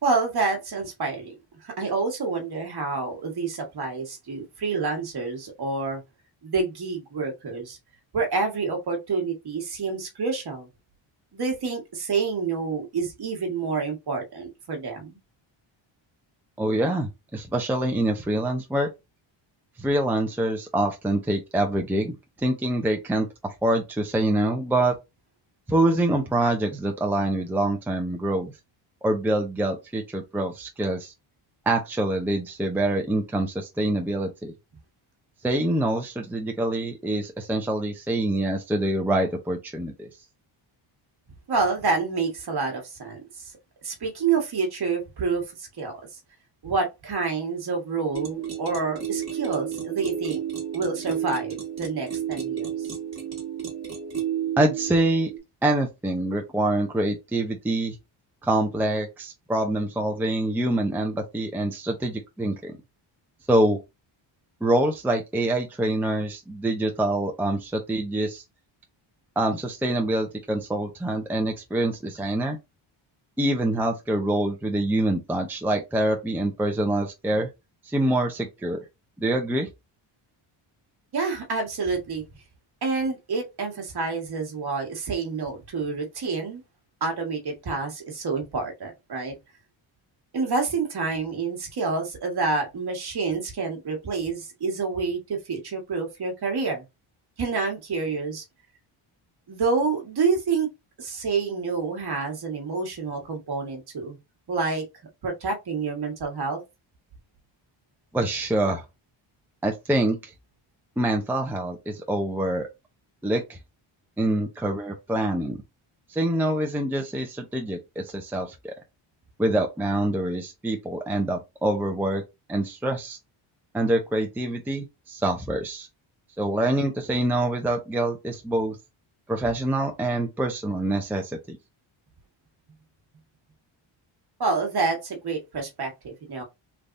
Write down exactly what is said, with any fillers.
Well, that's inspiring. I also wonder how this applies to freelancers or the gig workers, where every opportunity seems crucial. Do you think saying no is even more important for them? Oh yeah, especially in a freelance work. Freelancers often take every gig, thinking they can't afford to say no, but focusing on projects that align with long-term growth or build get future-proof skills actually leads to better income sustainability. Saying no strategically is essentially saying yes to the right opportunities. Well, that makes a lot of sense. Speaking of future proof skills, what kinds of role or skills do you think will survive the next ten years? I'd say anything requiring creativity, complex problem solving, human empathy, and strategic thinking. So, roles like A I trainers, digital um, strategists, um, sustainability consultant, and experienced designer, even healthcare roles with a human touch like therapy and personalized care seem more secure. Do you agree? Yeah, absolutely. And it emphasizes why saying no to routine, automated tasks is so important, right? Investing time in skills that machines can replace is a way to future proof your career. And I'm curious, though, do you think saying no has an emotional component too, like protecting your mental health? Well, sure. I think mental health is overlooked in career planning. Saying no isn't just a strategic, it's a self-care. Without boundaries, people end up overworked and stressed, and their creativity suffers. So learning to say no without guilt is both professional and personal necessity. Well, that's a great perspective, you know.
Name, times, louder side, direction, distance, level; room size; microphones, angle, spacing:
voice 1, 0.0-1.3 1.6-6.0 6.4-7.8 8.1-10.7 11.3-15.2 41.5-43.5 43.8-46.0 46.6-50.4 50.7-52.9 81.1-82.2 82.8-86.6 87.0-89.3 90.3-96.8 97.4-98.4 99.5-100.7 101.0-104.2 104.5-104.8 105.2-106.6 134.4-136.4, right 4 dB, 50° right, 1.4 m, -28 dB
voice 2, 16.6-18.9 19.8-25.0 25.7-28.5 29.0-31.1 31.7-34.5 35.4-40.1 54.6-55.3 55.6-58.0 58.4-62.7 63.5-63.8 64.6-68.4 69.4-72.6 73.4-77.5 77.8-78.8 79.2-79.7 108.1-108.8 109.6-110.3 111.0-112.7 113.2-113.6 114.2-115.6 116.1-118.7 119.4-122.2 122.5-123.2 123.7-125.9 126.4-128.8 129.3-131.6, right 1 dB, 5° right, 0.5 m, -25 dB
sound 1, 48.1-55.4, right 9 dB, 30° right, 1.3 m, -31 dB
3.4 x 2.6 x 2.5 m
cardioid pair, 100°, 50 cm